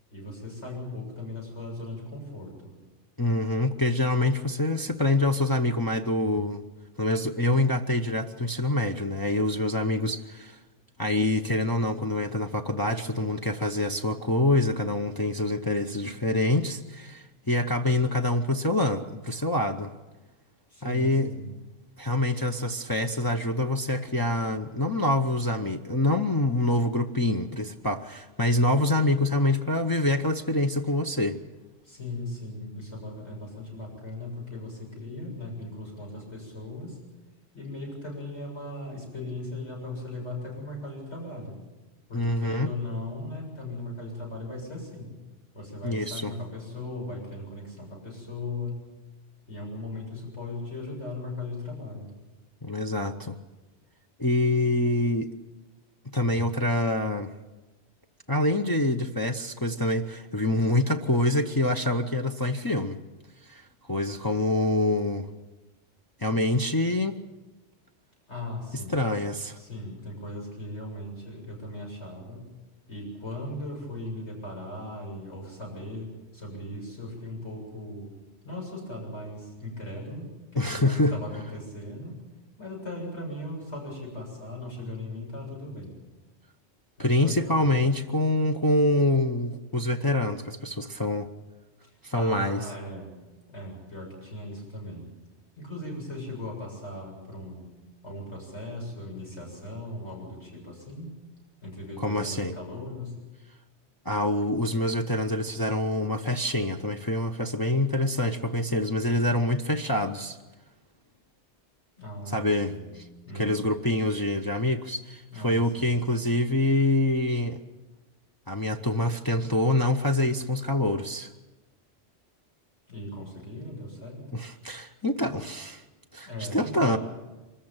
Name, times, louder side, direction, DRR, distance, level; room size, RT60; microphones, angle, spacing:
voice 1, 0.1-2.7 20.7-21.6 31.8-37.0 37.5-41.6 42.1-45.1 45.5-48.8 49.5-52.1 68.3-69.0 69.5-72.4 72.9-78.1 78.4-82.2 82.6-86.0 87.0-87.9 91.8-93.1 93.5-95.1 95.6-97.7 98.0-101.1 101.6-103.2 112.0-113.7 115.3-116.0 122.9-124.2 126.2-127.0, left 1 dB, 85° left, -2 dB, 7.8 m, -38 dB
voice 2, 3.2-6.6 7.0-10.6 11.0-19.9 20.8-21.3 22.0-31.4 42.1-42.7 45.8-46.3 52.6-53.3 54.2-55.3 56.1-57.3 58.3-63.0 63.5-65.3 66.2-67.2 68.9-69.6 80.6-81.1 87.0-91.3 92.0-92.6 102.0-102.5 104.0-110.4 112.3-112.7 113.3-117.6 118.5-121.3 124.3-125.8 126.1-127.0, left 1 dB, 20° left, 3 dB, 0.8 m, -26 dB
24.0 x 14.5 x 8.9 m, 1.1 s
omnidirectional pair, 1.1 m